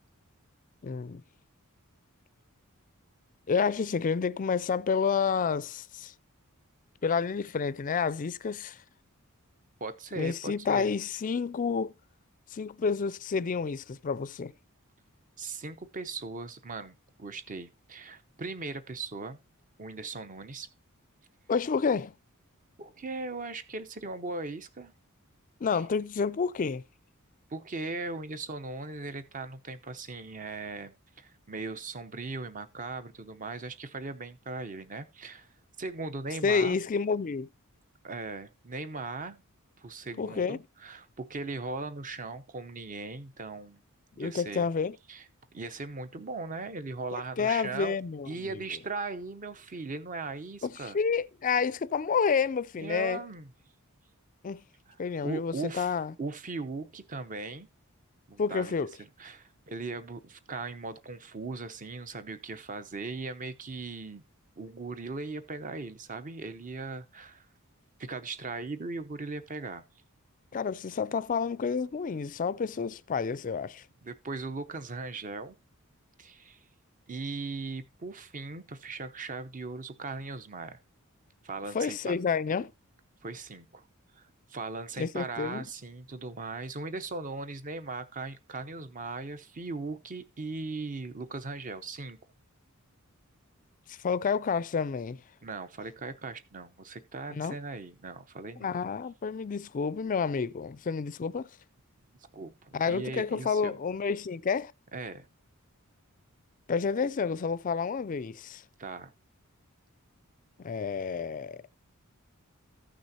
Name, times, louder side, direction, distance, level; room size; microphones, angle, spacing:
voice 1, 0.8-1.2 3.5-6.1 7.0-8.8 10.2-11.9 12.5-14.5 21.5-22.1 25.6-26.8 36.4-37.5 40.2-40.6 44.2-45.0 47.4-48.5 50.6-53.2 54.4-54.6 55.0-56.1 58.4-58.9 70.5-73.8 81.7-82.7 85.0-85.7 93.9-95.2 97.4-97.5 98.6-101.5 102.7-104.7 106.7-108.6 110.6-111.6, left 5 dB, 35° left, 0.4 m, -29 dB
voice 2, 9.8-10.9 15.4-19.4 19.8-20.7 22.8-24.9 27.5-35.5 35.8-36.8 38.0-39.4 39.8-43.8 44.2-44.7 45.1-45.3 45.5-48.0 48.3-51.0 52.8-53.5 55.2-55.9 56.2-57.7 58.3-58.7 59.0-64.2 64.6-67.5 68.0-69.8 74.0-75.5 76.2-76.6 77.1-80.8 81.4-82.1 83.2-83.8 84.1-92.2 95.4-98.7 102.3-103.7 104.9-105.3 108.8-109.1, right 3 dB, 35° right, 0.8 m, -38 dB
15.0 x 6.2 x 2.8 m
head